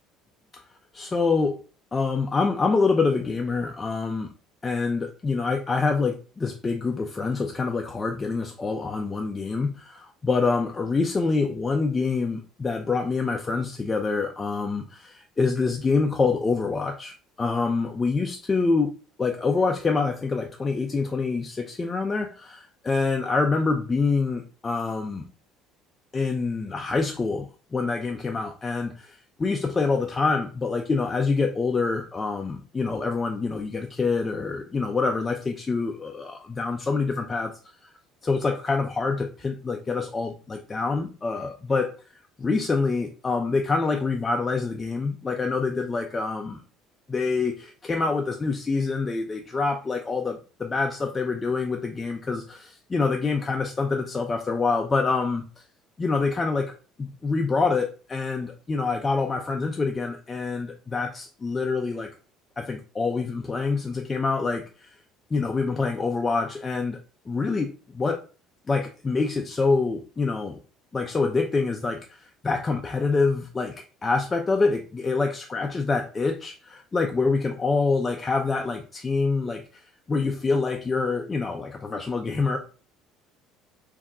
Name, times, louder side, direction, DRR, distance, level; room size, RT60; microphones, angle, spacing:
voice 1, 0.9-1.6 1.9-4.3 4.6-18.9 19.2-25.3 26.1-37.6 38.2-41.9 42.4-46.6 47.1-55.4 56.0-56.7 57.0-62.1 62.6-64.9 65.3-67.0 67.3-68.2 68.7-70.6 70.9-79.6 80.1-82.6, left 4 dB, 25° left, 4 dB, 0.4 m, -26 dB
3.5 x 2.6 x 2.4 m, 0.36 s
figure-of-eight pair, 60°, 0 cm